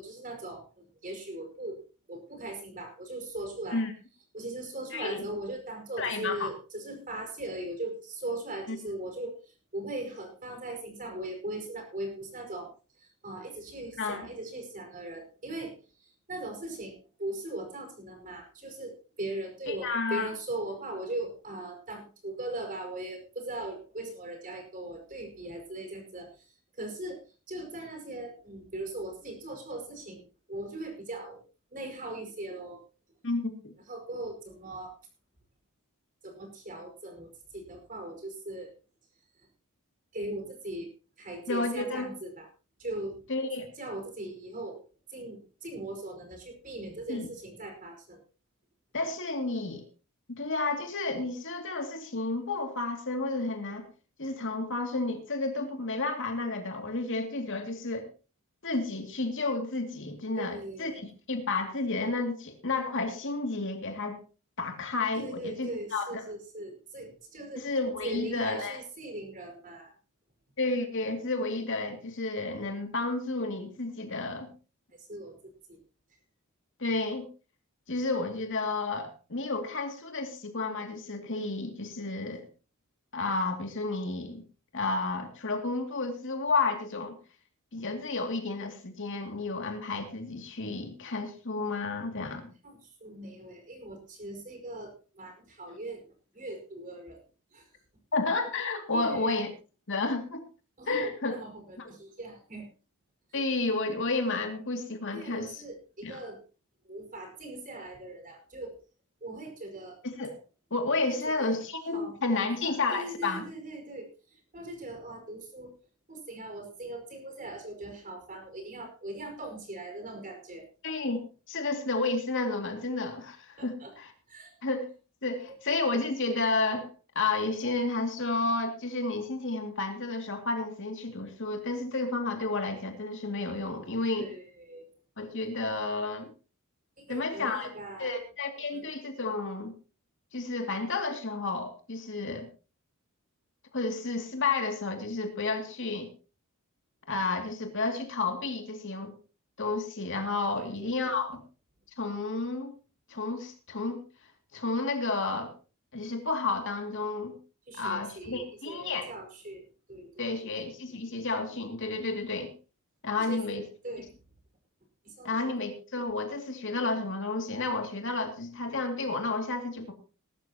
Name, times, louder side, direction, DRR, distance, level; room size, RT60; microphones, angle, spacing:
voice 1, 0.0-1.8 2.1-3.8 4.3-12.7 13.0-27.2 27.5-30.2 30.5-31.4 31.7-32.8 33.9-34.9 36.2-38.7 40.1-40.9 41.2-42.5 42.8-43.2 43.8-44.8 45.1-48.2 60.4-61.0 65.1-67.7 68.0-69.9 74.9-75.8 92.6-97.2 97.5-97.7 98.9-99.4 100.8-102.7 105.1-106.4 106.8-108.8 109.2-110.0 111.0-111.6 111.9-115.7 116.1-120.7 123.6-123.9 124.3-124.5 134.1-134.9 137.0-138.2 138.7-138.8 150.6-151.1 157.7-160.5 163.2-164.1 165.0-165.4, right 1 dB, 40° right, 4 dB, 5.1 m, -40 dB
voice 2, 4.9-5.2 6.0-6.5 8.7-8.8 14.0-14.3 19.7-20.3 33.2-33.7 41.5-42.1 43.3-43.7 47.1-47.3 48.9-49.8 50.3-53.9 54.2-58.1 58.6-64.2 64.6-66.2 67.6-68.8 70.6-74.5 76.8-77.3 77.9-82.5 83.1-84.4 84.7-87.2 87.7-92.5 98.1-99.5 99.9-100.4 100.9-101.4 101.8-101.9 103.3-105.6 106.0-106.2 110.0-110.3 110.7-113.4 120.8-124.1 124.6-124.9 125.2-134.3 135.2-136.3 137.1-137.7 138.0-139.7 140.3-142.5 143.7-146.1 147.1-149.1 149.6-151.4 152.0-152.7 153.1-154.0 154.5-155.5 155.9-157.4 157.8-159.1 160.2-162.5 163.0-163.7 165.2-169.9, left 3 dB, 55° left, 5 dB, 2.5 m, -31 dB
20.5 x 12.5 x 2.9 m, 0.34 s
head